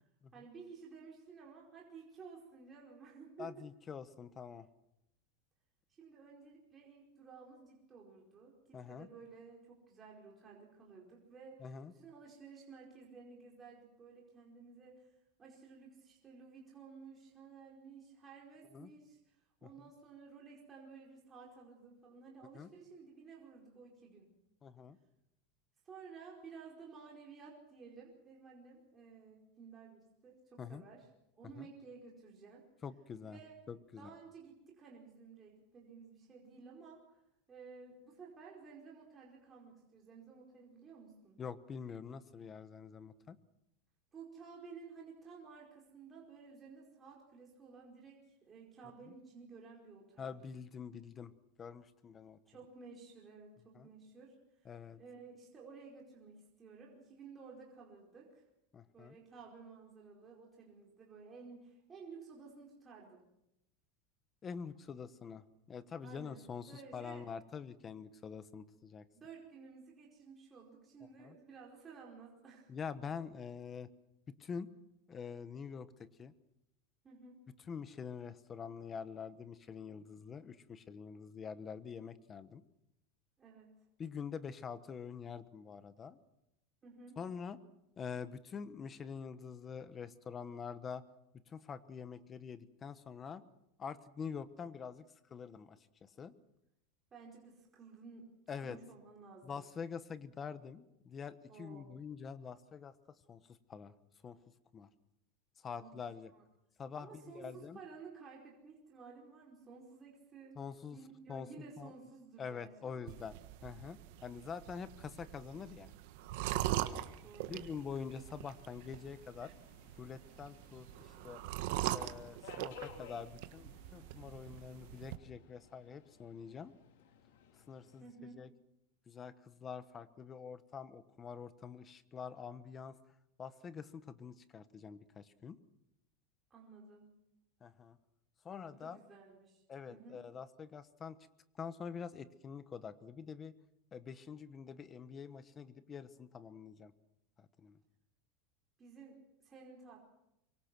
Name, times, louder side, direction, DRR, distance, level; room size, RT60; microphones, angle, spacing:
voice 1, 0.3-3.6 5.9-15.1 15.4-19.3 19.6-24.3 25.8-31.0 31.3-32.6 33.2-33.6 34.0-37.2 37.5-41.4 44.1-50.3 52.5-54.3 55.0-58.5 58.9-63.2 66.0-67.3 69.1-72.7 77.0-77.4 83.4-83.7 86.8-87.2 97.1-98.3 98.6-99.7 101.5-101.8 105.8-106.4 106.9-110.5 110.9-113.2 115.5-115.6 116.8-117.6 128.0-128.4 136.5-137.1 138.7-140.2 148.8-150.0, right 5 dB, 15° right, -2 dB, 4.8 m, -54 dB
voice 2, 3.4-4.7 8.7-9.1 11.6-11.9 18.7-18.9 19.6-19.7 22.5-22.7 24.6-25.0 30.6-30.8 31.6-31.7 32.8-33.4 33.7-34.1 41.4-43.4 50.2-51.3 51.6-52.4 53.7-53.9 54.6-55.0 58.7-59.1 64.4-69.1 71.2-71.3 72.7-73.9 74.4-74.7 75.1-75.9 76.2-76.3 77.7-82.6 84.0-86.2 87.2-87.6 88.0-91.0 91.5-93.4 93.8-95.0 95.3-96.3 98.5-98.8 99.4-103.4 103.7-103.9 104.2-104.4 104.7-104.9 105.6-106.3 106.8-107.8 110.5-111.0 111.3-111.5 111.8-111.9 112.4-113.3 113.6-115.9 117.4-119.5 120.0-121.4 121.9-126.7 127.5-128.1 128.4-128.5 129.1-133.0 133.4-135.6 137.6-138.0 138.4-139.0 139.7-141.2 141.6-143.5 143.9-146.9 147.4-147.8, left 6 dB, 20° left, 13 dB, 1.2 m, -46 dB
sound 1, 113.1-125.2, right 14 dB, 60° right, 1.5 m, -42 dB
Subway metro underground, 118.1-128.0, left 9 dB, 80° left, 3.2 m, -59 dB
25.0 x 23.5 x 6.1 m, 0.85 s
supercardioid pair, 165°, 0 cm